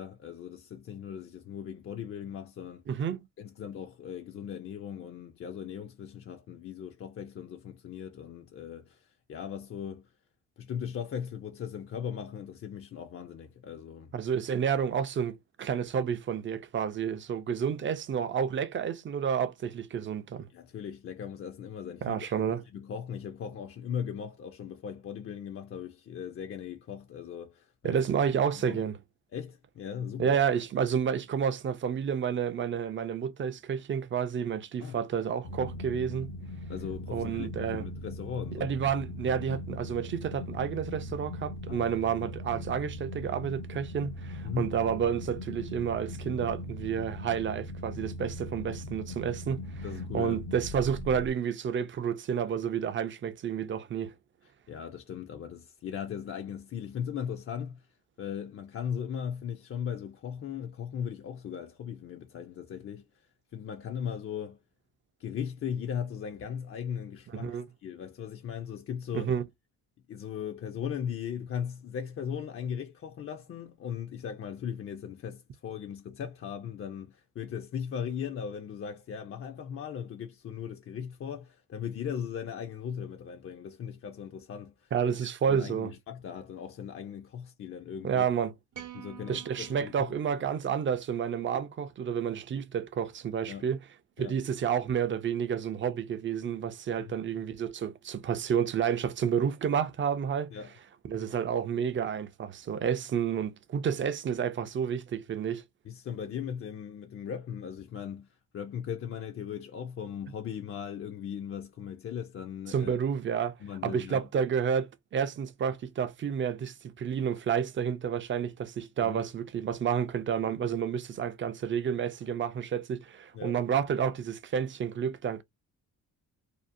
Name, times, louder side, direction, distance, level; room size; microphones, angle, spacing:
voice 1, 0.0-2.8 3.4-10.1 10.6-14.1 20.5-22.3 22.7-28.0 28.5-28.8 29.3-30.4 34.8-35.0 36.7-38.7 41.7-41.9 44.4-44.8 49.8-50.4 54.7-57.9 58.2-63.1 63.5-64.6 65.2-69.3 70.1-84.9 85.2-88.2 88.9-90.1 93.5-93.7 94.2-94.4 97.0-97.1 100.5-100.7 105.8-108.3 108.5-112.9 113.6-114.2 119.0-119.2 123.3-123.6, left 8 dB, 40° left, 0.4 m, -38 dB
voice 2, 2.9-3.2 14.1-20.5 22.0-22.6 27.8-28.9 30.2-36.3 37.1-37.8 38.5-49.8 50.1-54.1 67.3-67.7 69.1-69.4 84.9-85.9 88.0-88.5 89.3-93.8 94.2-100.5 101.0-105.6 112.7-113.6 113.8-125.4, right 7 dB, 35° right, 0.4 m, -30 dB
sound 1, 35.4-51.3, left 1 dB, 80° left, 0.7 m, -40 dB
sound 2, 88.7-91.1, right 11 dB, 60° right, 0.7 m, -49 dB
2.6 x 2.0 x 2.5 m
cardioid pair, 80°, 36 cm